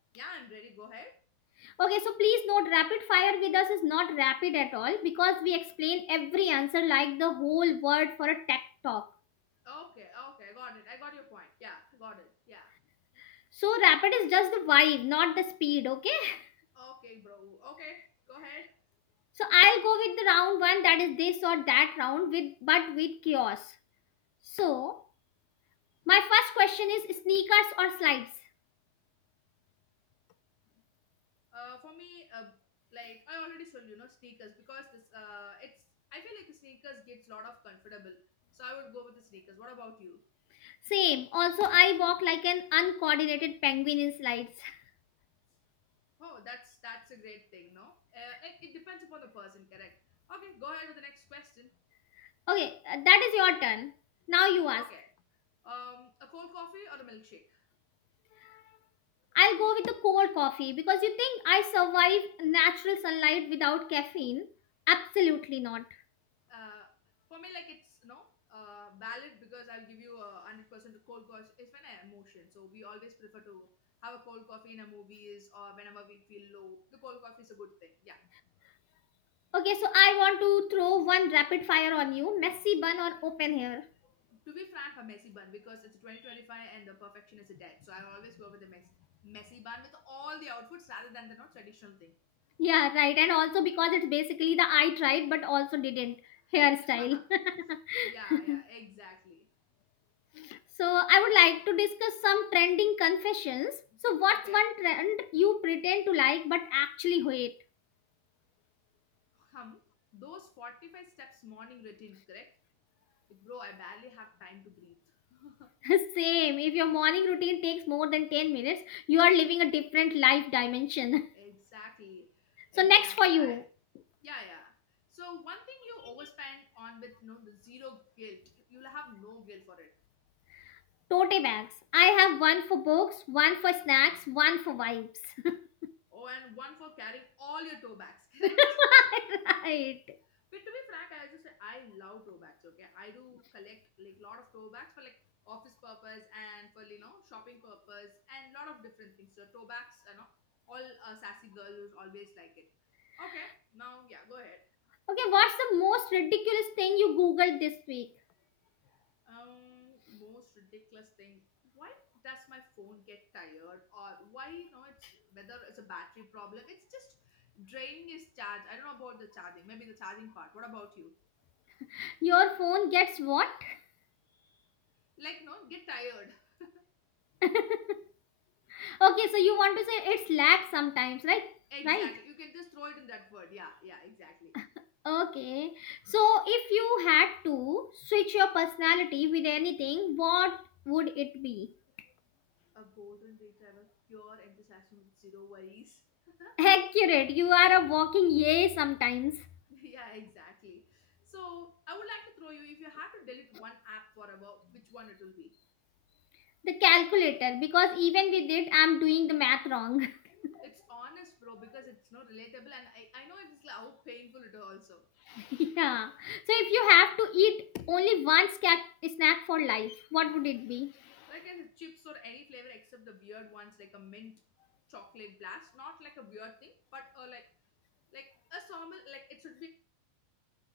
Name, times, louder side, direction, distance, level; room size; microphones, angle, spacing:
voice 1, 0.1-1.2 9.6-12.8 16.8-18.8 31.5-32.6 32.9-35.8 36.1-38.2 38.5-40.2 46.2-50.0 50.3-51.7 54.8-55.1 55.6-57.6 66.5-66.9 67.3-73.7 74.0-78.2 84.0-88.9 89.2-92.1 96.8-97.3 98.0-99.5 104.2-104.6 109.4-109.8 110.1-112.6 113.3-115.0 115.3-115.7 121.3-123.6 124.2-124.8 125.1-129.9 136.1-138.7 140.3-145.2 145.5-150.3 150.7-152.7 153.2-154.6 158.9-161.4 161.7-171.1 174.3-174.6 175.2-176.8 180.3-180.4 181.7-184.5 192.7-196.0 196.3-196.6 199.7-205.5 210.6-215.0 221.3-224.4 224.9-227.5 228.1-229.7, left 6 dB, 65° left, 2.3 m, -48 dB
voice 2, 1.6-9.1 13.6-16.4 19.4-23.7 24.5-25.0 26.1-28.3 40.9-44.8 52.5-53.9 54.3-54.8 59.4-64.5 64.9-65.8 79.5-83.8 92.6-96.2 96.5-97.4 97.7-98.6 100.4-103.8 104.0-107.5 115.8-121.3 122.8-123.6 131.1-135.1 135.4-135.6 138.6-140.0 155.1-158.1 171.9-173.8 177.4-178.0 178.7-181.5 181.9-182.1 184.5-184.7 185.1-191.7 196.6-199.4 206.6-210.2 210.4-210.5 215.3-220.9, left 14 dB, 80° left, 2.5 m, -26 dB
10.5 x 9.8 x 5.9 m
omnidirectional pair, 4.3 m